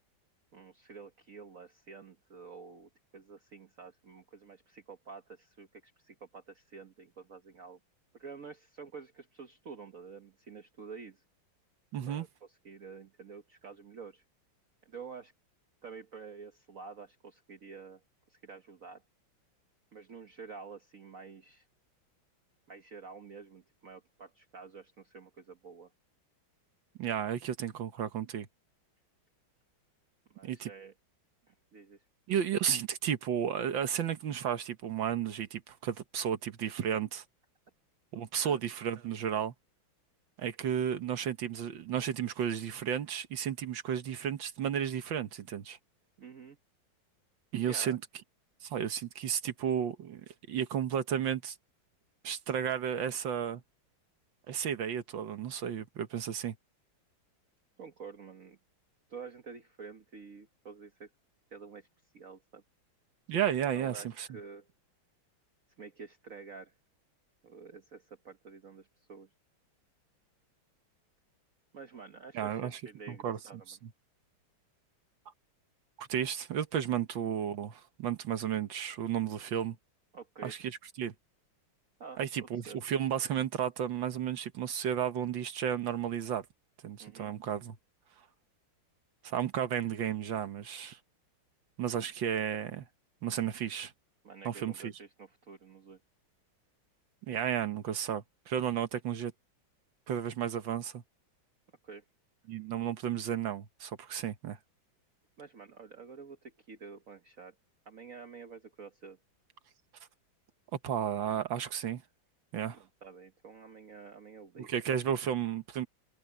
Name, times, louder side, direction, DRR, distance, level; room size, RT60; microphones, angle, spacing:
voice 1, 0.5-7.8 8.2-11.2 12.1-12.3 12.6-14.2 14.8-15.3 15.8-18.0 18.3-19.0 19.9-21.6 22.7-25.9 30.3-30.9 31.5-32.0 38.4-38.6 46.2-46.6 47.6-48.0 57.8-58.6 59.1-61.1 61.5-61.9 62.1-62.6 63.7-64.7 65.8-66.7 67.4-69.3 71.7-73.7 80.1-80.5 82.0-82.2 82.6-82.8 87.0-87.3 94.2-96.0 101.8-102.0 105.4-107.5 107.8-109.2 112.7-114.7, right 5 dB, 45° right, 1.4 m, -49 dB
voice 2, 11.9-12.3 27.0-28.5 30.4-30.7 32.3-37.2 38.1-39.5 40.4-45.8 47.5-48.0 48.6-50.2 50.5-51.6 52.2-53.6 54.5-56.6 63.3-64.3 72.3-72.8 73.1-73.4 76.0-79.8 80.4-81.1 82.2-86.5 86.8-87.8 89.2-91.0 91.8-92.9 93.2-93.9 94.5-94.9 97.3-99.3 100.1-101.0 102.5-104.6 110.8-112.0 112.5-112.8 114.6-115.9, right 9 dB, 70° right, 1.8 m, -33 dB
open air
omnidirectional pair, 2.2 m